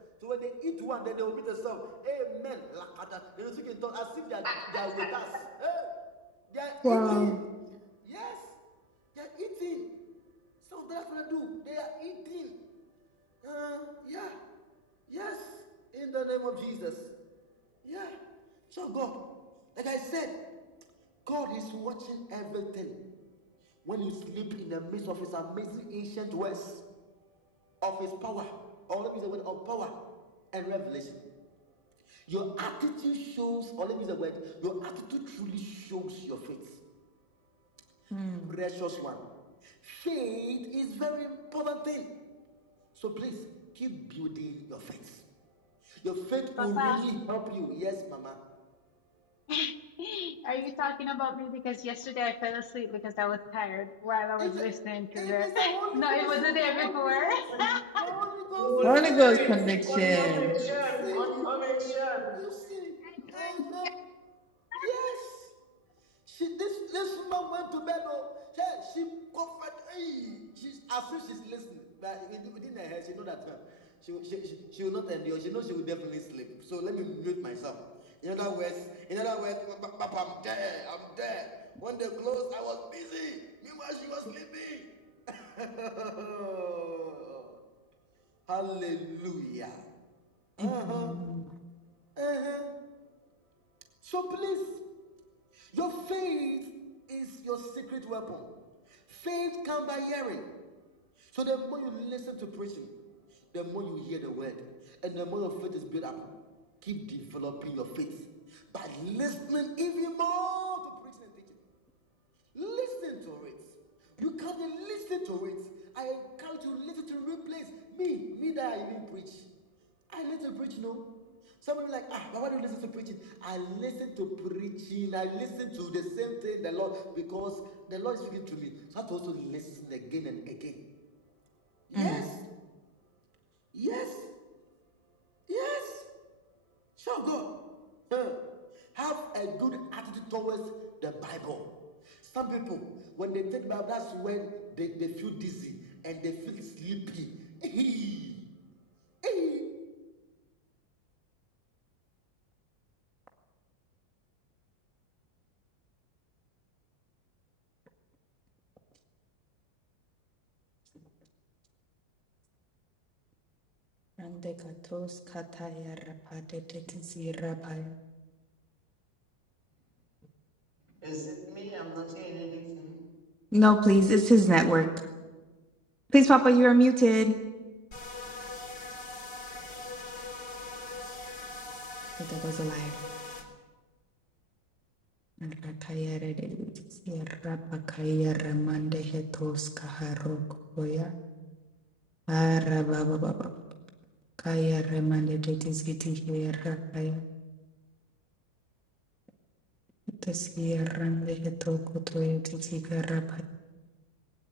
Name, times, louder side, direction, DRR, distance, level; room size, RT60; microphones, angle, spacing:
voice 1, 0.2-5.3 5.6-5.9 6.5-7.4 8.0-8.4 9.2-9.8 10.7-12.5 13.4-14.4 15.1-15.6 15.9-17.1 17.8-18.2 18.7-19.1 19.8-20.3 21.3-22.9 23.8-26.8 27.8-28.5 28.9-29.9 30.5-31.2 32.1-36.8 38.1-38.2 38.4-39.2 39.6-42.1 43.0-43.5 43.7-45.2 45.8-48.4 54.4-54.7 55.1-57.4 58.0-59.5 60.7-61.3 62.4-63.0 63.3-64.0 64.7-65.5 66.3-68.3 68.5-81.5 81.8-84.9 85.3-87.6 88.5-89.8 90.6-91.2 92.2-92.7 94.0-94.7 95.5-96.7 97.1-98.5 98.9-100.5 101.2-102.9 103.3-104.6 104.9-106.3 106.8-111.4 112.5-113.5 114.0-115.6 115.9-119.4 120.1-121.0 121.4-130.8 131.9-132.4 133.7-134.3 135.5-136.0 137.0-137.5 138.1-138.4 138.7-140.7 141.0-141.7 142.0-147.3 147.6-148.5 149.2-149.6, right 1 dB, 25° right, 3 dB, 2.2 m, -36 dB
voice 2, 6.8-7.4 38.1-38.6 58.8-60.5 90.6-91.4 131.9-132.2 164.2-166.6 166.9-167.9 173.5-174.9 176.1-177.4 182.2-183.0 185.4-186.7 187.1-190.4 190.8-191.1 192.3-193.5 194.4-197.2 200.3-201.8 202.1-203.4, right 1 dB, ahead, 4 dB, 1.4 m, -27 dB
voice 3, 46.6-47.0 49.5-58.1 63.3-63.7 64.7-64.9, left 8 dB, 75° left, 10 dB, 1.8 m, -31 dB
voice 4, 58.6-59.5 59.9-62.3 171.0-173.0, right 1 dB, 60° right, 0 dB, 8.6 m, -32 dB
sound 1, 177.9-183.4, left 2 dB, 55° left, 4.5 m, -41 dB
20.5 x 19.0 x 9.4 m, 1.2 s
omnidirectional pair, 2.1 m